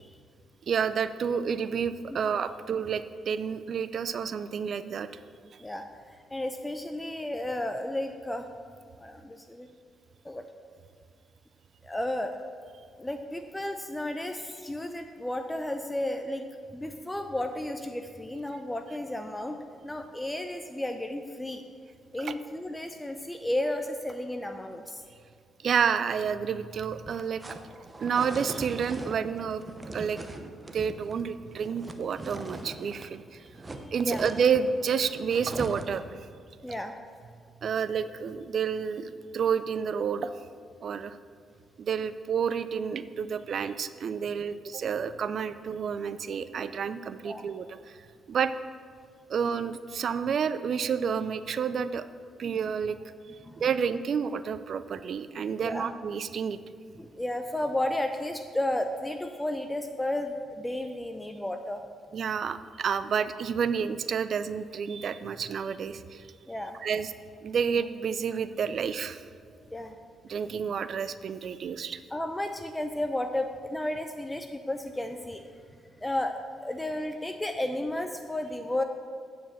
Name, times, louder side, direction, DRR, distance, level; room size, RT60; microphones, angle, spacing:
voice 1, 0.7-5.1 22.2-22.3 25.6-27.4 28.0-29.6 29.9-33.4 33.9-36.2 37.6-40.3 40.8-41.2 41.8-48.0 48.3-48.5 49.3-52.0 52.4-53.0 53.6-56.6 62.1-66.3 66.8-67.1 67.4-69.2 70.3-72.0, right 6 dB, 60° right, 13 dB, 0.4 m, -30 dB
voice 2, 5.6-8.5 9.0-9.7 10.2-10.4 11.8-12.4 13.0-16.4 16.7-21.6 22.1-25.0 27.9-28.1 33.7-34.2 36.6-36.9 47.2-47.4 52.4-52.6 53.4-53.6 55.6-55.9 57.0-61.8 66.5-66.8 69.7-70.0 72.1-75.4 76.0-78.8, left 1 dB, 10° left, 6 dB, 0.6 m, -33 dB
sound 1, 26.9-33.2 33.4-36.1, right 2 dB, 25° right, 0.8 m, -41 dB
9.0 x 5.1 x 7.2 m, 2.1 s
cardioid pair, 75°, 0 cm